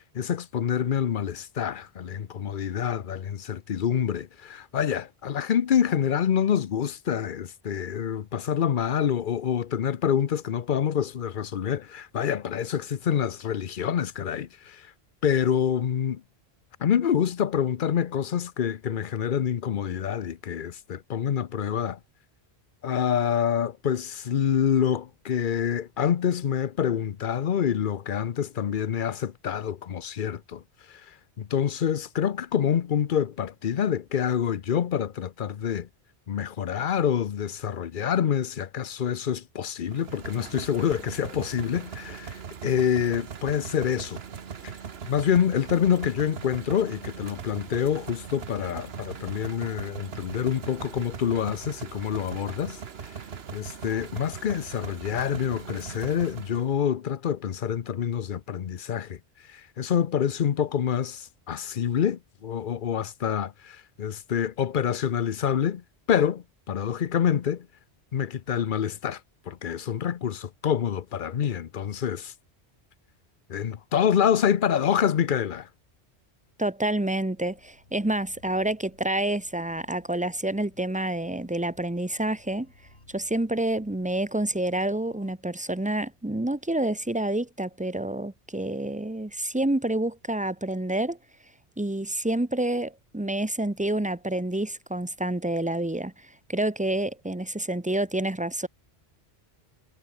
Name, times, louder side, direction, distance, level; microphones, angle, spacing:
voice 1, 0.0-14.9 15.2-16.2 16.8-22.0 22.8-30.6 30.9-35.9 36.3-44.2 44.6-44.7 45.0-53.2 53.5-59.2 59.5-67.7 68.1-69.2 69.5-72.3 73.5-75.7, left 8 dB, 55° left, 0.8 m, -27 dB
sound 1, 39.9-56.8, right 7 dB, 70° right, 1.4 m, -40 dB
voice 2, 76.6-82.7 83.1-91.2 91.8-98.7, right 1 dB, 10° right, 0.6 m, -28 dB
sound 2, 77.4-85.4, left 2 dB, 85° left, 6.1 m, -59 dB
omnidirectional pair, 1.1 m